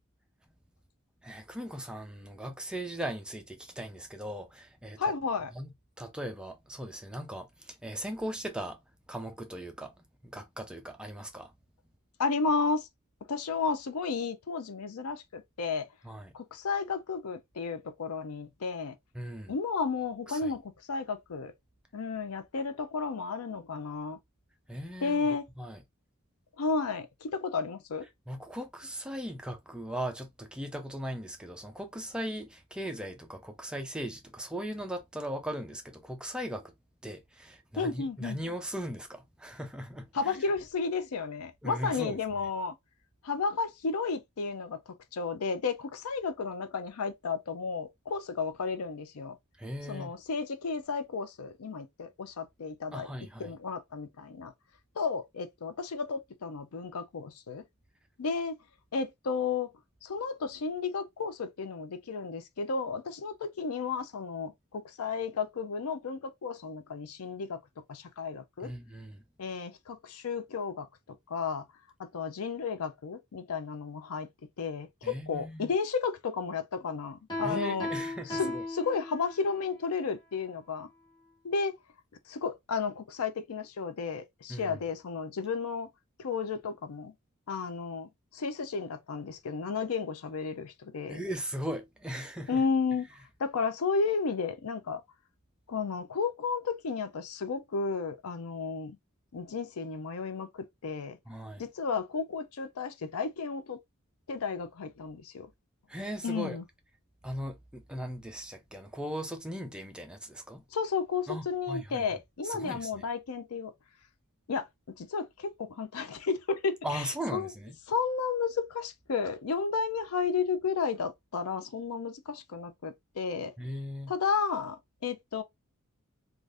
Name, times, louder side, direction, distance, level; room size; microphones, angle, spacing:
voice 1, 1.2-5.0 5.5-5.7 6.0-8.8 9.1-9.9 10.2-11.5 16.0-16.3 19.1-19.5 20.3-20.5 24.7-25.3 25.6-25.8 28.3-36.7 37.0-40.4 41.6-42.2 49.6-50.1 52.9-53.5 68.6-69.2 75.0-75.7 77.4-78.6 84.5-84.8 91.1-92.6 101.3-101.6 105.9-106.6 107.2-110.6 111.3-112.1 112.4-113.0 116.8-117.7 123.6-124.1, equal, 5° right, 0.5 m, -38 dB
voice 2, 5.0-5.5 12.2-12.9 13.3-15.9 16.3-18.9 19.5-21.5 21.9-24.2 25.0-25.5 26.6-28.1 37.8-38.4 40.1-42.8 43.2-44.8 45.1-49.4 49.9-53.1 53.4-54.5 55.0-57.6 58.2-58.6 58.9-59.7 60.0-67.6 67.9-68.7 69.4-70.9 71.3-71.7 72.0-74.3 74.6-77.9 78.3-80.9 81.4-81.7 82.3-85.9 86.2-87.1 87.5-91.2 92.5-93.1 93.4-95.0 95.7-99.0 99.3-101.2 101.6-103.8 104.3-105.5 106.2-106.6 110.7-113.7 114.5-114.7 115.0-117.0 117.3-117.5 117.9-123.5 124.1-124.8 125.0-125.4, left 5 dB, 80° left, 0.5 m, -33 dB
Piano, 77.3-79.6, left 2 dB, 20° left, 1.1 m, -36 dB
3.4 x 2.5 x 2.4 m
head